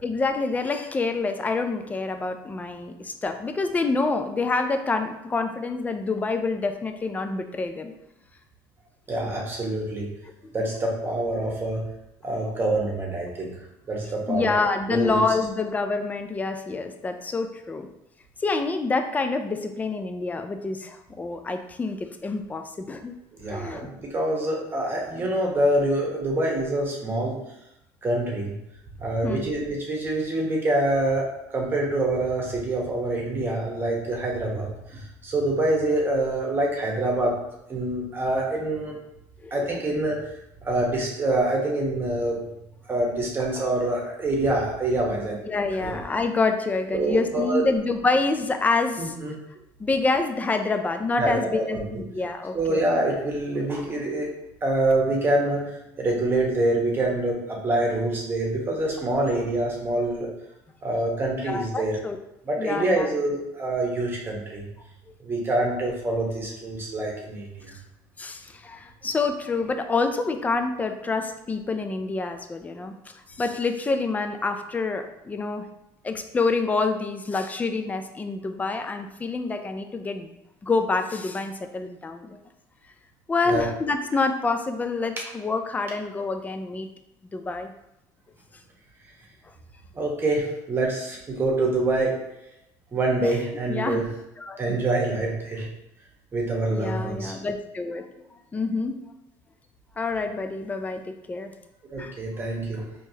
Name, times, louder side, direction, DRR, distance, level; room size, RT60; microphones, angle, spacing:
voice 1, 0.0-7.9 14.3-17.9 18.4-23.1 23.5-23.9 29.2-29.5 39.4-39.5 42.9-43.0 45.5-49.1 49.8-52.8 61.4-62.2 62.6-63.1 68.2-72.9 73.3-75.7 76.0-80.3 80.6-82.4 83.3-86.9 87.3-87.7 93.7-94.0 94.4-94.6 96.7-98.1 98.5-99.0 100.0-101.0 101.3-101.5 102.0-102.1, left 3 dB, 20° left, 7 dB, 0.4 m, -27 dB
voice 2, 9.1-10.1 10.5-11.8 12.2-13.5 13.9-14.6 14.9-15.2 23.3-27.4 28.0-28.5 29.0-37.3 37.7-39.0 39.5-40.2 40.6-42.4 42.9-45.4 45.8-46.0 46.9-47.6 49.0-49.4 51.2-51.8 52.5-54.3 54.6-60.3 60.8-62.0 62.4-64.7 65.2-67.7 83.4-83.6 89.9-92.1 92.9-94.1 94.6-95.7 96.3-97.3 101.9-102.9, right 2 dB, 25° right, -1 dB, 1.2 m, -26 dB
4.5 x 2.9 x 2.8 m, 0.88 s
supercardioid pair, 105°, 8 cm